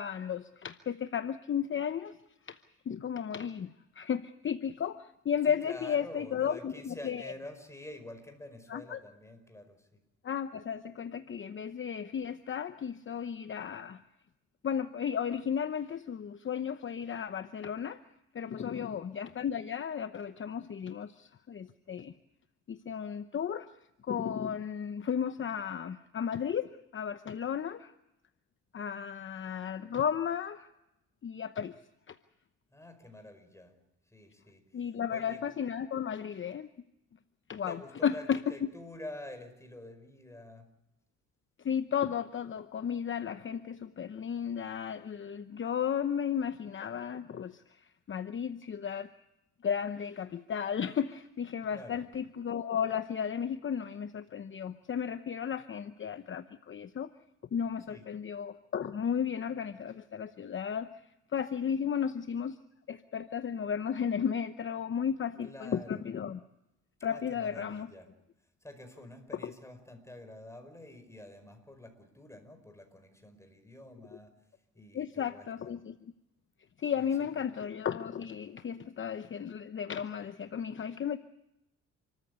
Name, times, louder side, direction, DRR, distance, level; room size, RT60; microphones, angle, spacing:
voice 1, 0.0-2.2 2.5-2.6 2.9-7.3 8.7-9.0 10.2-14.0 14.6-18.0 18.3-22.1 22.7-23.7 24.0-27.9 28.7-30.7 31.2-31.8 32.1-32.2 34.7-36.7 37.5-38.4 41.6-49.1 49.6-57.1 57.5-61.0 61.3-62.6 62.9-66.4 67.0-67.9 69.4-69.5 74.9-76.1 76.8-81.2, left 8 dB, 40° left, 11 dB, 0.9 m, -34 dB
voice 2, 5.4-10.0 18.5-18.9 32.7-33.8 34.1-35.4 37.6-40.7 51.7-52.0 57.9-58.1 65.4-66.0 67.1-68.1 68.6-74.4 74.7-75.8 76.8-77.3, left 1 dB, 10° left, 7 dB, 5.1 m, -48 dB
30.0 x 14.0 x 8.2 m, 0.89 s
cardioid pair, 90°, 30 cm